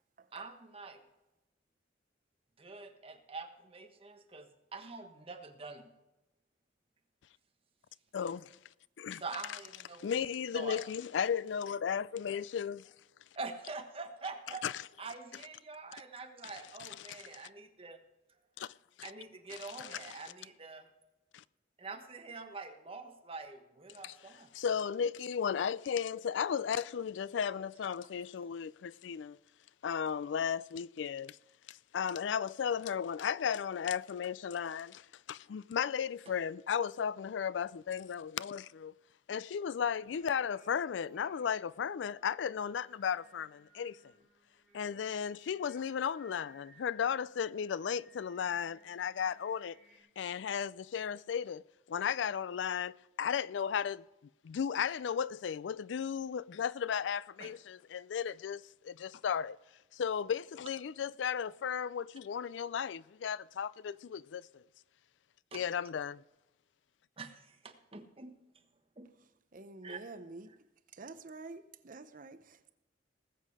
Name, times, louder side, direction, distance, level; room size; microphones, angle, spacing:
voice 1, 0.3-1.0 2.6-5.9 9.2-10.3 10.5-10.8 13.3-14.7 15.0-18.0 19.0-20.9 21.8-24.5 57.4-57.5 65.5-65.6 67.2-68.3 69.0-69.1 69.8-70.0, right 3 dB, 30° right, 1.3 m, -45 dB
voice 2, 8.1-8.5 9.0-9.2 10.0-12.9 14.6-14.7 16.8-17.5 18.6-18.7 19.0-19.1 19.5-20.1 21.3-21.4 24.0-24.1 24.5-29.4 29.8-31.4 31.7-38.9 39.3-44.1 44.7-49.8 50.2-51.6 51.9-54.0 54.4-59.6 59.9-64.6 65.5-66.2, left 7 dB, 75° left, 0.4 m, -35 dB
Singing, 40.0-50.0, right 1 dB, 10° right, 3.9 m, -64 dB
voice 3, 69.5-70.5 70.9-72.7, right 3 dB, 45° right, 0.7 m, -48 dB
19.0 x 7.6 x 4.8 m
head